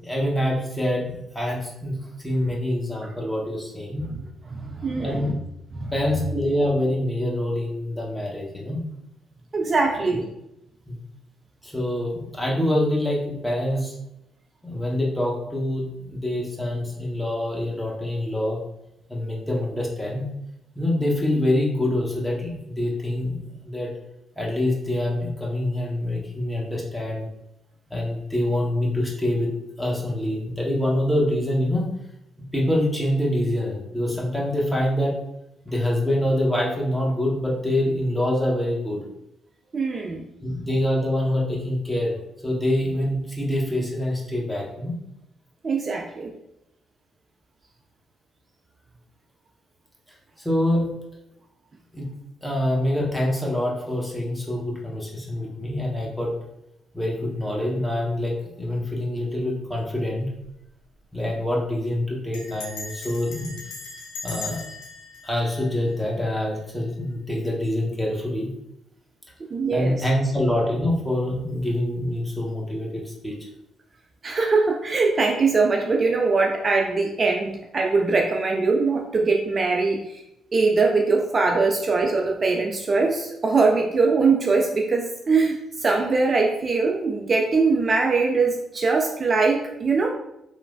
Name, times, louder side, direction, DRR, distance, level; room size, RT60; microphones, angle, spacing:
voice 1, 0.0-1.9 2.2-4.1 5.0-5.3 5.9-8.8 10.9-11.0 11.6-13.9 14.6-18.6 19.1-20.3 20.8-23.9 24.4-27.3 27.9-29.5 29.8-31.9 32.5-35.2 35.6-39.0 40.4-42.2 42.4-45.0 50.4-50.9 51.9-52.0 52.4-56.3 56.9-60.3 61.1-63.6 64.2-64.6 65.2-68.5 69.7-73.3, left 1 dB, 5° left, -3 dB, 0.9 m, -25 dB
voice 2, 4.5-5.3 5.7-5.9 9.5-10.3 39.7-40.3 45.6-46.3 69.5-70.1 74.2-80.2 80.5-90.1, right 4 dB, 40° right, 1 dB, 0.3 m, -22 dB
Bell, 60.2-60.6 60.8-60.9 61.2-61.5 62.3-66.4, left 4 dB, 80° left, 0.5 m, -39 dB
3.0 x 2.1 x 2.5 m, 0.84 s
hypercardioid pair, 45°, 0 cm